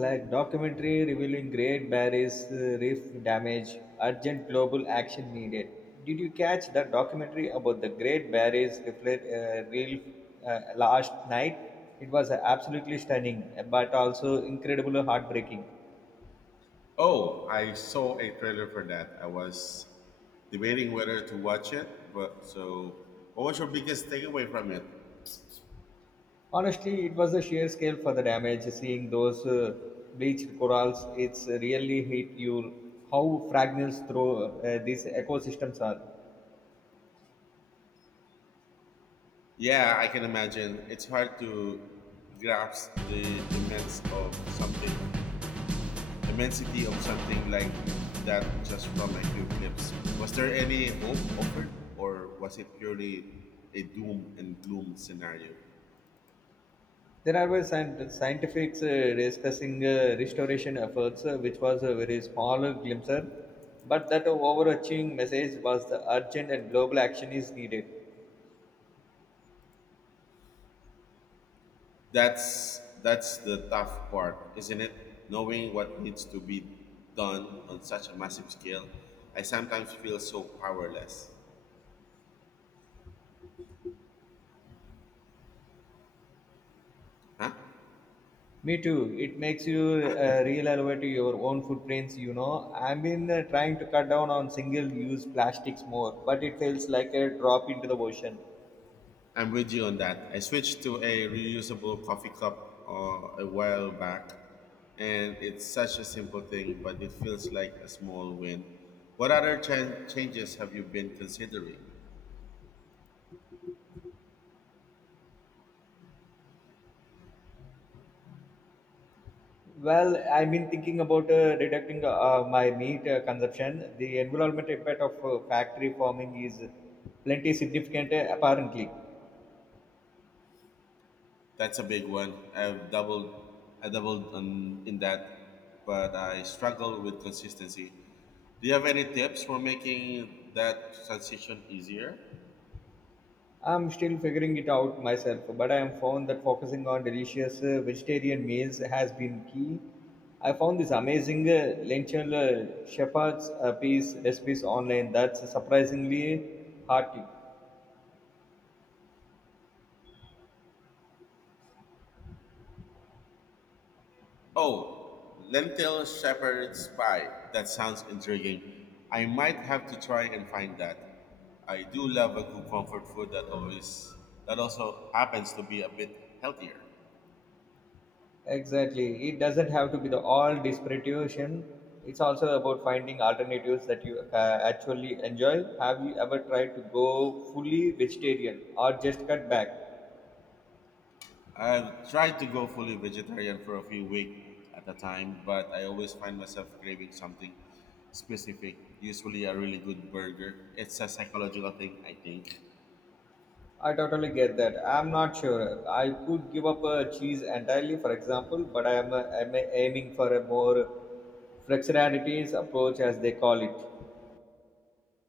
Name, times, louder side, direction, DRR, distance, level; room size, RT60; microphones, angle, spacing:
voice 1, 0.0-5.7 6.1-8.7 9.0-10.0 10.4-11.5 12.0-15.6 26.5-29.8 30.1-32.7 33.1-36.0 57.3-63.3 63.8-67.8 88.6-98.4 113.6-113.7 119.8-126.7 127.3-128.9 143.6-149.8 150.4-156.4 156.9-157.2 178.5-181.6 182.0-189.7 203.8-210.9 211.7-213.7, left 3 dB, 20° left, 8 dB, 0.9 m, -28 dB
voice 2, 17.0-19.8 20.5-23.0 23.4-24.8 25.3-25.4 39.6-41.8 42.3-45.0 46.3-47.7 48.2-49.9 50.2-53.2 53.7-55.5 72.1-74.9 75.3-76.7 77.2-78.9 79.3-81.3 87.4-87.6 90.0-90.2 99.4-102.6 102.9-104.2 105.0-108.7 109.2-111.8 118.3-118.4 131.6-133.3 133.8-135.3 135.9-137.9 138.6-142.2 164.5-164.9 165.4-168.8 169.1-171.1 171.4-174.1 174.5-176.1 176.4-176.8 191.2-194.3 194.7-197.5 198.3-198.7 199.0-202.6, left 10 dB, 80° left, 10 dB, 0.8 m, -33 dB
sound 1, 43.0-51.7, right 1 dB, 20° right, 1.8 m, -34 dB
27.5 x 26.5 x 8.0 m, 2.4 s
cardioid pair, 105°, 6 cm